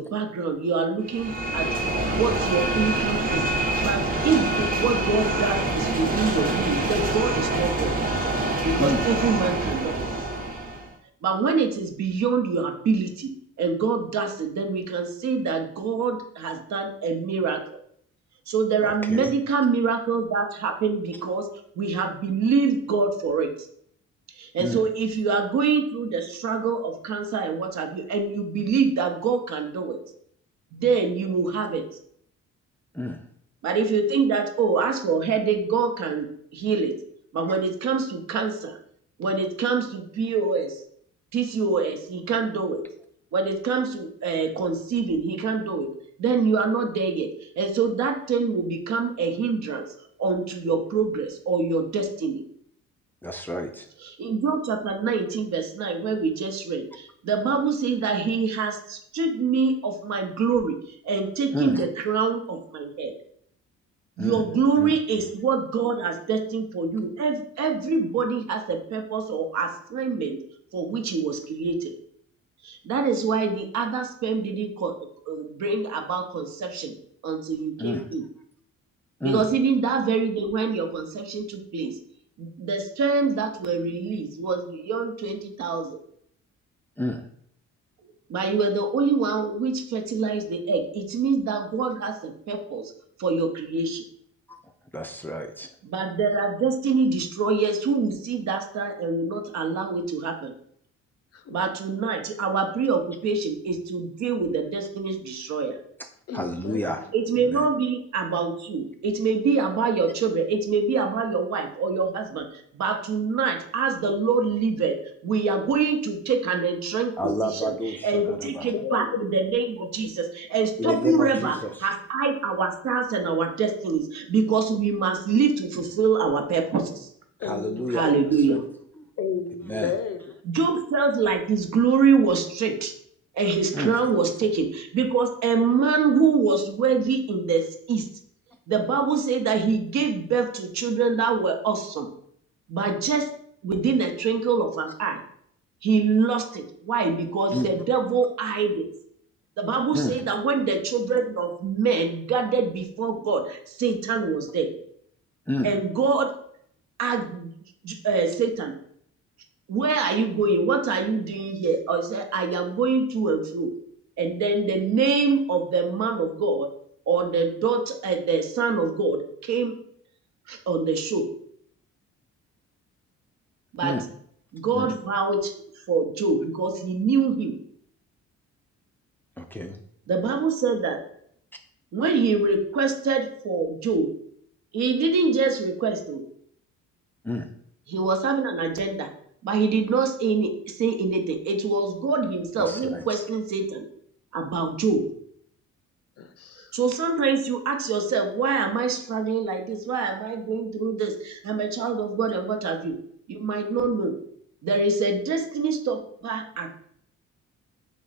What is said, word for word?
background, you are looking at what your income is. But if what God does is within your will, then God is not God. Because every man cannot. But when it is beyond your ability and God does it, then we can say that God has done a miracle. So there are okay. medical miracles that happen because we have believed God for it. And mm. so if you are going through the struggle of cancer and what have you, and you believe that God can do it, then you will have it. Mm. But if you think that, oh, as for headache, God can heal it. But when it comes to cancer, when it comes to P O S, P C O S, he can't do it. When it comes to uh, conceiving, he can't do it. Then you are not there yet. And so that thing will become a hindrance onto your progress or your destiny. That's right. In Job chapter nineteen, verse nine, where we just read, the Bible says that he has stripped me of my glory and taken mm. the crown of my head. Mm. Your glory is what God has destined for you. Everybody has a purpose or assignment for which he was created. That is why the other sperm didn't bring about conception until you came mm. in. Because mm. even that very day when your conception took place, the sperms that were released was beyond twenty thousand. Mm. But you were the only one which fertilized the egg. It means that God has a purpose for your creation. That's right. But there are destiny destroyers who will see that star and will not allow it to happen. But tonight, our preoccupation is to deal with the destiny destroyer. Hallelujah. It may not be about you. It may be about your children. It may be about your wife or your husband. But tonight, as the Lord liveth, we are going to take an entrenched position and take it back in the name of Jesus. And stop whoever has eyed our stars and our destinies, because we must live to fulfill our purposes. Hallelujah. Hallelujah. Amen. Job felt like his glory was stripped and his crown was taken, because a man who was worthy in the east, the Bible said that he gave birth to children that were awesome, but just within a twinkle of an eye, he lost it. Why? Because mm. the devil eyed it. The Bible mm. says that when the children of men gathered before God, Satan was there. Mm. And God asked uh, Satan, where are you going? What are you doing here? Or he said, I am going to and fro. And then the name of the man of God or the daughter, uh, the son of God came on the show. But mm. God mm. vouched for Job because he knew him. Okay. The Bible said that when he requested for Job, he didn't just request him. Mm. He was having an agenda. But he did not say, any, say anything. It was God himself who right. questioned Satan about Job. So sometimes you ask yourself, why am I struggling like this? Why am I going through this? I'm a child of God and what have you? You might not know. There is a destiny stopper at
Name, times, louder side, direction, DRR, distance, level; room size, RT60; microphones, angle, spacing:
voice 1, 0.0-1.7 2.0-7.9 8.6-10.0 11.2-17.8 18.5-21.5 21.8-23.5 24.4-30.0 30.7-31.8 33.6-37.0 37.3-38.8 39.2-40.8 41.3-42.9 43.3-45.9 46.2-52.4 54.0-60.7 61.0-63.1 64.2-70.4 70.7-71.9 72.6-74.9 75.3-76.9 77.2-78.2 79.2-82.0 82.4-86.0 88.3-92.9 93.2-94.1 95.8-100.5 101.5-105.8 107.1-127.1 127.9-128.6 130.5-132.9 133.3-138.1 138.7-142.1 142.7-143.3 143.6-145.2 145.8-148.9 149.6-154.7 155.6-156.3 157.0-157.5 157.8-158.7 159.7-163.7 164.2-166.7 167.1-169.8 170.5-171.3 173.7-174.0 174.5-175.5 175.9-177.6 180.1-181.0 181.9-184.1 184.7-186.2 187.9-189.1 189.4-193.9 194.3-195.1 196.7-203.0 203.3-204.2 204.6-206.8, right 5 dB, 65° right, 5 dB, 0.8 m, -25 dB
sound 1, 1.1-10.9, right 2 dB, 30° right, 0.9 m, -26 dB
voice 2, 18.8-19.3 24.6-24.8 32.9-33.2 53.2-53.9 61.5-61.8 64.2-64.4 64.8-65.0 77.8-78.0 79.2-79.5 87.0-87.2 94.5-95.7 106.3-107.1 107.5-107.7 117.2-118.7 120.8-121.7 127.4-128.5 129.6-129.9 133.7-133.9 147.5-147.7 149.9-150.2 155.5-155.7 173.8-174.1 174.7-174.9 179.4-179.8 187.2-187.5 192.6-193.2, equal, 5° left, 4 dB, 0.4 m, -30 dB
voice 3, 101.3-101.7 106.3-107.0 118.3-119.3 120.8-121.0 127.4-128.5 129.2-130.2 196.2-196.7, left 7 dB, 55° left, 9 dB, 0.5 m, -32 dB
3.5 x 3.1 x 4.1 m, 0.64 s
cardioid pair, 90°, 30 cm